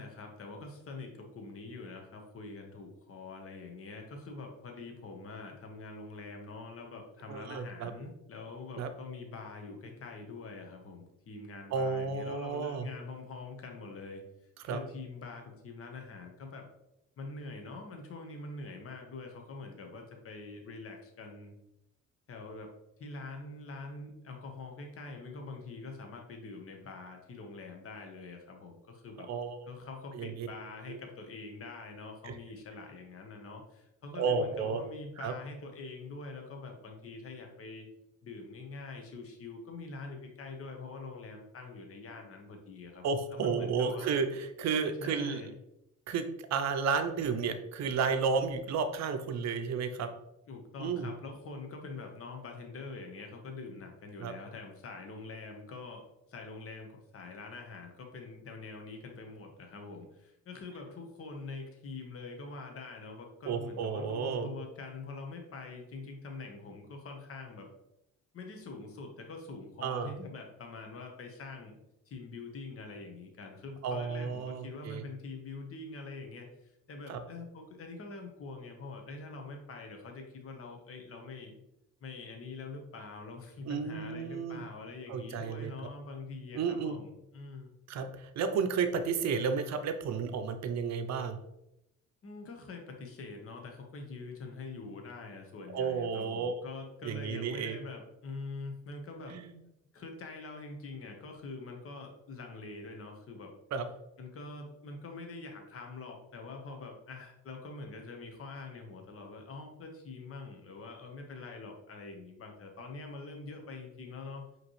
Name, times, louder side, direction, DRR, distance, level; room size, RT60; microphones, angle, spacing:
voice 1, 0.0-14.2 14.6-16.6 17.2-21.5 22.3-22.7 23.0-29.3 29.7-37.9 38.2-43.0 43.3-44.1 45.0-45.5 50.5-67.7 68.3-71.7 72.1-81.5 82.0-87.7 92.2-99.4 99.9-103.5 104.2-114.5, left 3 dB, 50° left, 3 dB, 1.0 m, -45 dB
voice 2, 7.3-7.9 8.8-8.9 11.7-12.9 14.6-14.8 29.3-29.6 30.1-30.5 30.9-31.0 32.2-32.3 34.2-34.9 35.2-35.3 43.0-45.4 46.1-50.1 50.8-51.1 54.2-54.3 63.5-64.5 69.8-70.1 73.8-75.0 77.1-77.2 83.7-84.6 85.1-85.7 86.5-87.0 87.9-91.4 95.7-96.6 97.0-97.8 99.3-99.6 103.7-103.9, right 5 dB, 60° right, 8 dB, 0.6 m, -32 dB
5.0 x 3.1 x 3.0 m, 0.84 s
cardioid pair, 90°, 30 cm